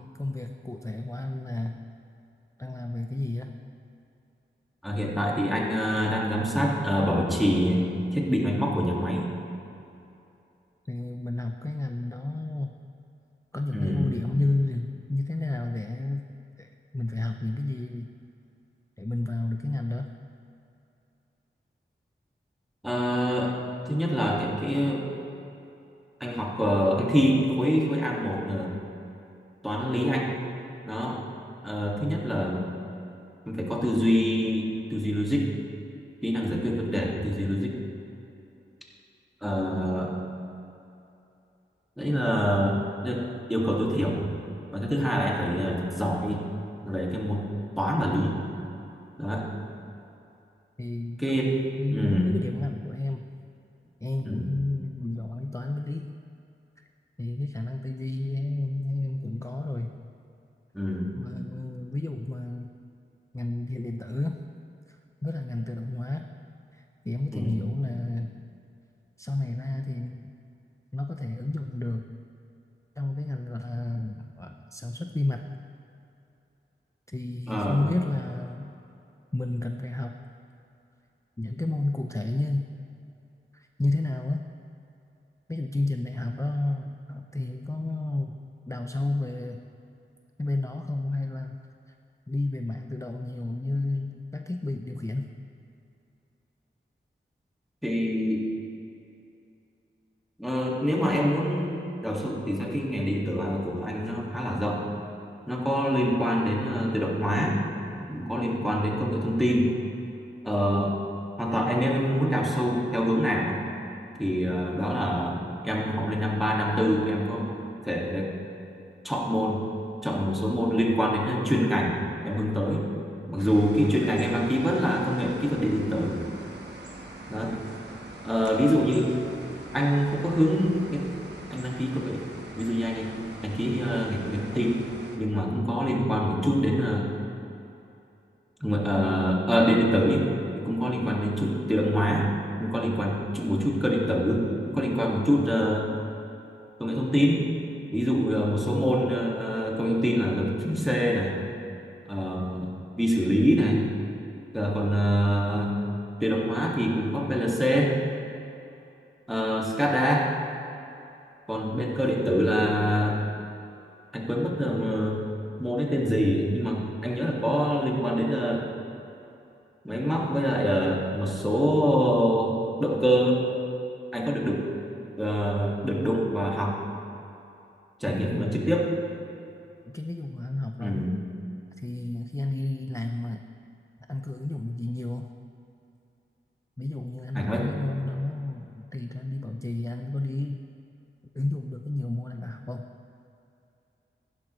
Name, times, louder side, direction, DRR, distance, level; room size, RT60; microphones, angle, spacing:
voice 1, 0.0-1.8 2.6-3.5 10.9-12.8 13.5-16.3 16.6-18.1 19.0-20.1 50.8-51.2 51.5-53.3 54.0-56.2 57.2-60.0 61.2-62.7 63.3-64.4 65.2-66.3 66.7-68.4 69.2-70.3 70.9-72.0 73.0-75.5 77.1-78.7 79.3-80.2 81.4-82.7 83.5-84.5 85.5-89.6 90.4-91.6 92.3-95.3 161.5-161.9 178.1-178.6 179.9-181.1 181.8-183.4 184.1-185.3 186.8-190.6 191.3-192.8, left 2 dB, 15° left, 4 dB, 0.5 m, -31 dB
voice 2, 4.8-9.3 13.7-14.1 22.8-23.6 23.9-25.1 26.2-28.7 29.6-30.4 30.9-31.2 31.6-32.7 33.4-35.5 36.2-37.8 39.4-40.2 42.0-43.2 43.5-44.3 44.7-46.4 46.8-48.4 49.2-49.5 51.2-51.6 51.9-52.3 54.2-54.4 60.7-61.2 67.3-67.6 77.5-77.8 97.8-98.4 100.4-104.9 105.5-107.7 108.0-109.8 110.4-111.0 111.4-113.6 114.2-117.5 117.8-118.3 119.0-119.6 120.0-122.9 123.3-126.2 127.3-127.6 128.2-129.2 129.7-131.1 131.5-132.2 132.6-133.1 133.4-134.8 135.1-137.1 138.6-142.3 142.6-145.9 146.8-147.4 147.9-151.4 152.1-153.8 154.5-155.8 156.2-158.0 159.3-160.3 161.5-163.2 164.1-165.2 165.6-168.7 169.8-173.4 174.1-174.7 175.2-176.8 178.0-178.9 180.8-181.2 187.3-187.7, equal, ahead, -4 dB, 1.9 m, -25 dB
sound 1, 123.4-135.2, right 2 dB, 55° right, 1.4 m, -42 dB
15.5 x 11.5 x 3.1 m, 2.7 s
wide cardioid pair, 80°, 20 cm